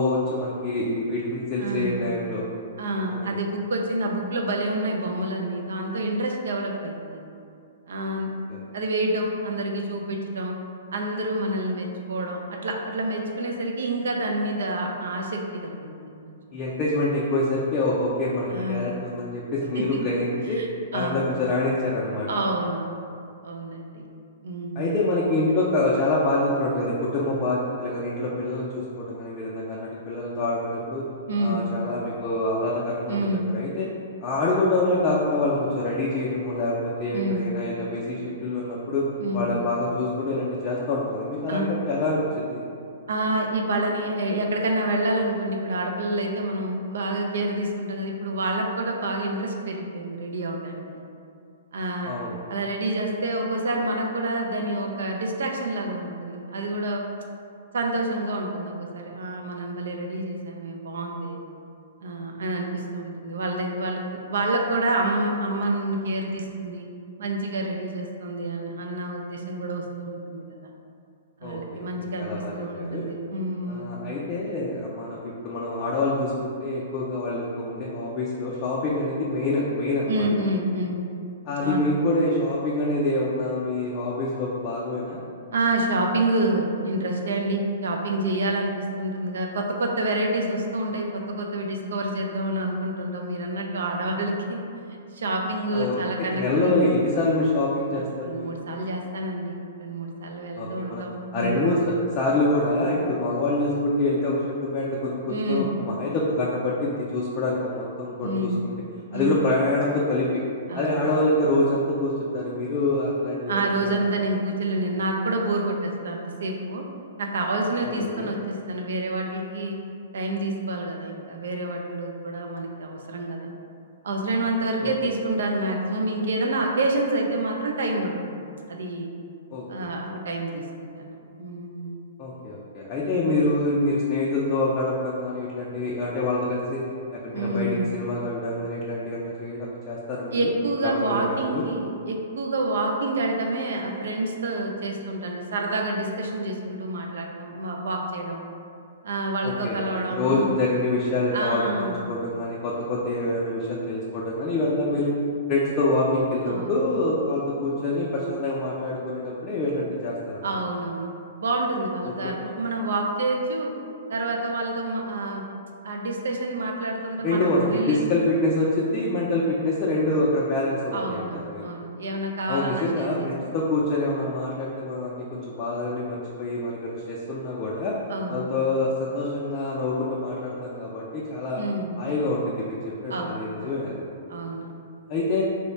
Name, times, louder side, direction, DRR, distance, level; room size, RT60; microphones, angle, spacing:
voice 1, 0.0-2.4 3.1-3.2 8.5-8.6 16.5-20.6 20.9-22.3 24.8-31.1 31.4-33.3 33.5-33.9 34.2-39.1 39.3-42.6 52.1-52.4 71.4-71.9 72.2-73.0 73.7-80.3 81.5-85.2 95.7-98.6 100.6-101.0 101.3-108.7 109.1-110.4 110.7-113.9 117.8-118.3 124.8-124.9 129.5-129.9 132.2-140.4 140.8-141.6 149.4-155.1 155.5-160.6 162.0-162.3 167.2-171.6 172.5-178.0 178.3-181.6 182.0-183.9 185.1-185.4, left 2 dB, 30° left, -5 dB, 0.4 m, -26 dB
voice 2, 1.6-2.1 2.8-7.2 7.9-8.3 8.7-10.6 10.9-16.4 18.5-18.9 19.8-19.9 20.5-20.7 20.9-21.3 22.3-24.0 24.4-25.1 31.3-31.7 33.1-33.5 37.1-37.5 39.2-39.5 41.5-41.7 43.1-51.0 51.7-52.1 52.5-57.1 57.7-61.4 62.0-66.9 67.2-70.6 71.4-72.3 72.6-73.9 80.1-81.0 81.6-82.0 85.5-94.6 95.1-96.9 97.9-101.7 105.3-105.7 108.2-108.6 109.1-109.3 110.7-111.1 113.5-116.8 117.2-119.8 120.1-123.5 124.0-128.4 128.7-129.1 129.7-132.0 137.3-137.9 140.3-148.4 149.0-150.5 151.3-152.0 156.5-156.8 160.4-161.1 161.4-163.7 164.1-165.5 165.8-168.0 170.9-173.3 178.1-178.4 181.6-182.0 183.1-183.8 184.3-184.7, right 1 dB, 65° right, 1 dB, 0.4 m, -28 dB
3.0 x 2.1 x 4.1 m, 2.4 s
figure-of-eight pair, 115°, 0 cm